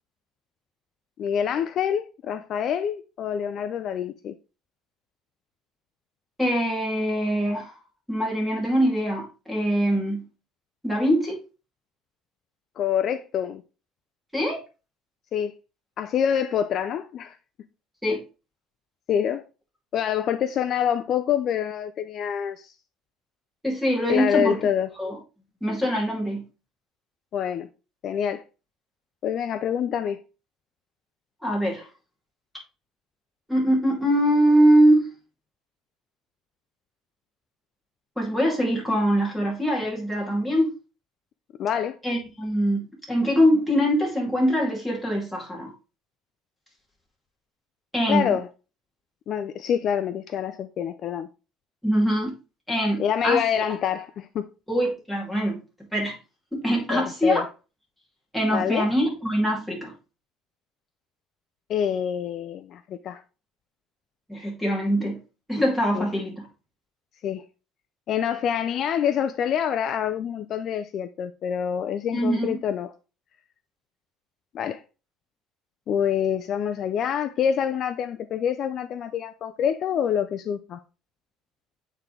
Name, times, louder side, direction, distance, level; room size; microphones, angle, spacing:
voice 1, 1.2-4.3 12.8-13.6 15.3-15.6 16.0-17.4 19.1-19.4 19.9-22.7 24.1-24.9 27.3-27.7 28.0-28.4 29.2-30.2 41.6-42.0 48.1-48.5 49.3-51.3 53.0-54.5 56.9-57.4 58.5-58.9 61.7-63.2 65.9-66.1 67.2-67.4 68.1-72.9 74.5-74.8 75.9-80.8, left 8 dB, 45° left, 0.4 m, -26 dB
voice 2, 6.4-7.8 8.1-10.2 10.8-11.4 14.3-14.6 18.0-18.2 23.6-24.6 25.0-25.1 25.6-26.4 31.4-31.9 33.5-35.1 38.2-40.7 42.0-45.7 47.9-48.3 51.8-52.3 52.7-53.4 54.7-55.6 55.9-56.1 56.6-57.4 58.3-59.9 64.3-65.2 65.5-66.5 72.1-72.6, equal, ahead, 2.5 m, -23 dB
8.7 x 3.7 x 3.2 m
cardioid pair, 140°, 0 cm